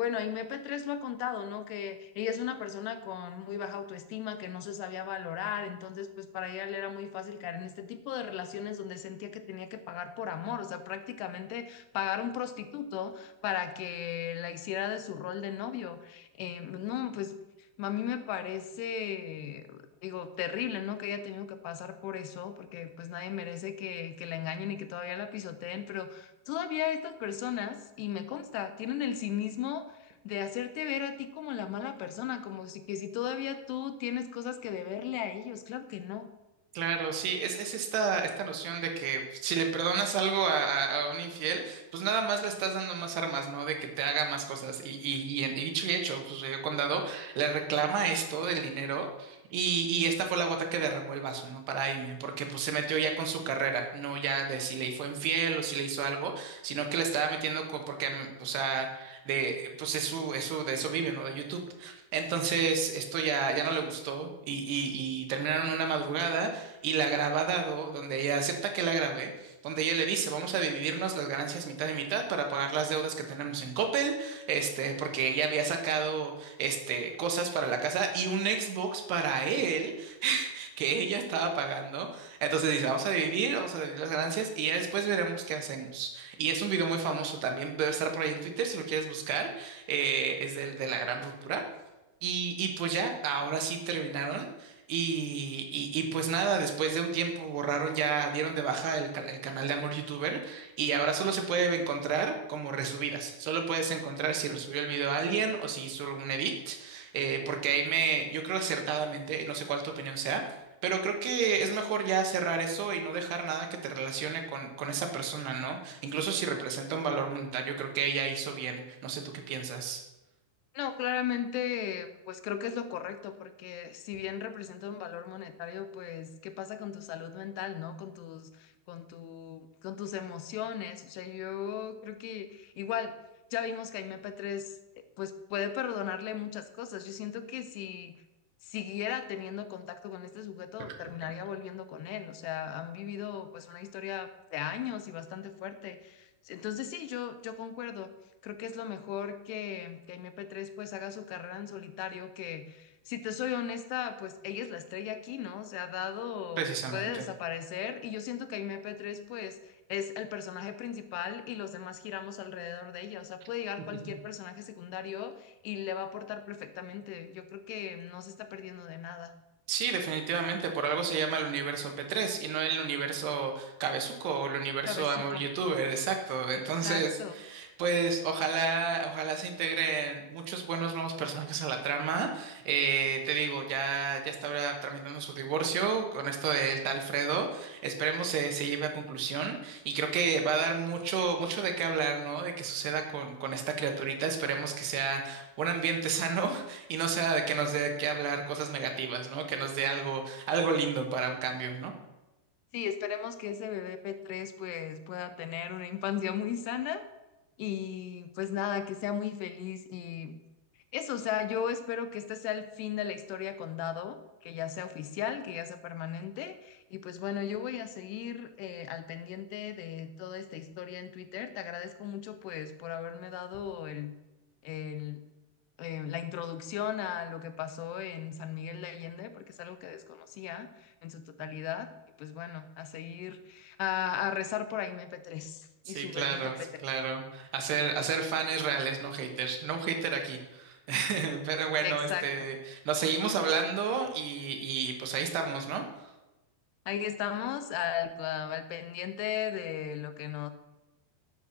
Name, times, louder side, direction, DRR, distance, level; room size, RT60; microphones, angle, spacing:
voice 1, 0.0-17.3 17.8-36.3 120.7-133.2 133.5-134.8 135.2-138.1 138.6-148.1 148.4-159.6 159.9-169.3 174.9-175.5 176.8-177.3 202.7-207.0 207.6-210.3 210.9-224.1 224.6-225.2 225.8-231.9 232.2-236.7 241.8-242.3 246.9-250.5, left 10 dB, 85° left, 11 dB, 2.9 m, -36 dB
voice 2, 36.8-91.6 92.2-110.4 110.8-120.0 140.8-141.0 156.6-157.2 164.1-164.2 169.7-201.9 231.4-231.5 235.9-236.6 236.8-245.8, right 6 dB, 80° right, 5 dB, 3.3 m, -31 dB
8.4 x 8.2 x 6.4 m, 1.0 s
omnidirectional pair, 4.7 m